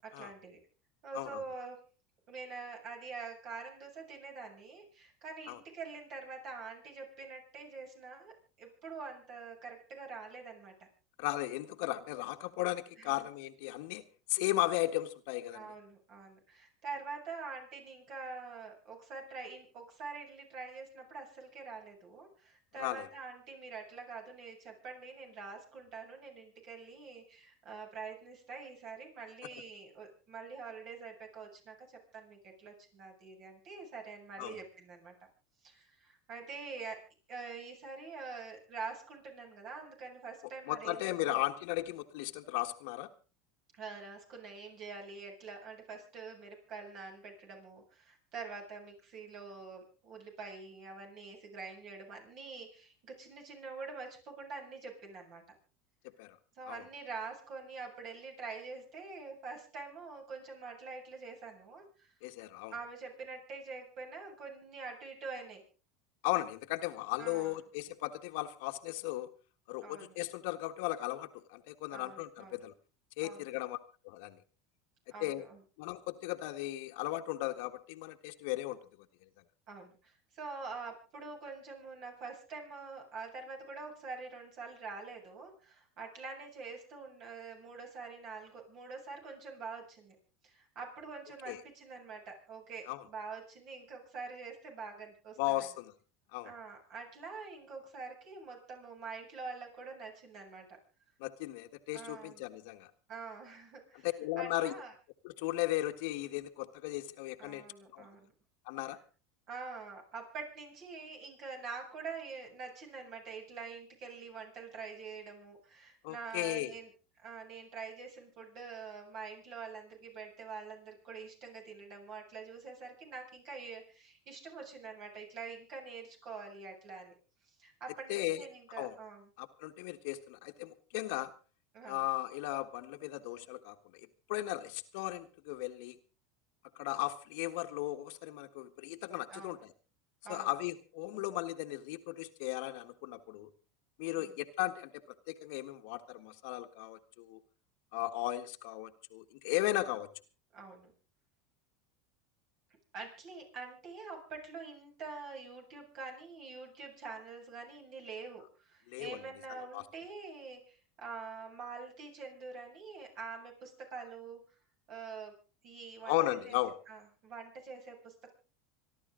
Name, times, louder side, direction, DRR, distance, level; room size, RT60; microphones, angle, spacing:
voice 1, 0.0-0.6 1.0-1.8 2.3-10.9 13.0-13.2 15.5-35.1 35.6-41.4 43.7-55.6 56.5-62.1 62.7-65.6 67.2-67.6 69.8-70.2 71.9-72.6 73.2-73.5 75.1-75.6 79.7-90.1 90.4-95.7 96.4-100.8 101.9-102.4 103.1-104.1 104.4-104.9 107.4-108.3 109.5-116.9 117.2-127.1 127.6-129.3 131.7-132.0 139.3-139.6 140.2-140.5 144.1-144.4 150.5-150.9 152.9-164.4 164.9-165.3 165.6-166.6 166.9-168.3, right 4 dB, 50° right, 1 dB, 7.9 m, -46 dB
voice 2, 11.2-14.0 14.3-15.7 22.8-23.1 34.4-34.6 40.7-43.1 56.2-56.4 56.6-56.8 62.2-62.7 66.2-69.3 69.7-72.7 73.2-73.8 74.0-74.4 75.2-75.4 75.8-78.8 91.5-91.6 92.9-93.0 95.4-95.9 96.3-96.5 101.2-102.9 104.0-104.7 105.2-107.6 107.9-108.1 108.7-109.0 116.0-116.7 128.1-128.4 128.8-128.9 129.4-131.3 131.9-133.8 134.3-136.0 136.7-139.7 140.3-143.5 144.0-144.9 145.3-147.4 147.9-150.1 158.9-159.2 159.7-159.8 166.0-166.7, left 17 dB, 70° left, 7 dB, 1.5 m, -36 dB
26.0 x 11.5 x 3.9 m, 0.36 s
hypercardioid pair, 100°, 0 cm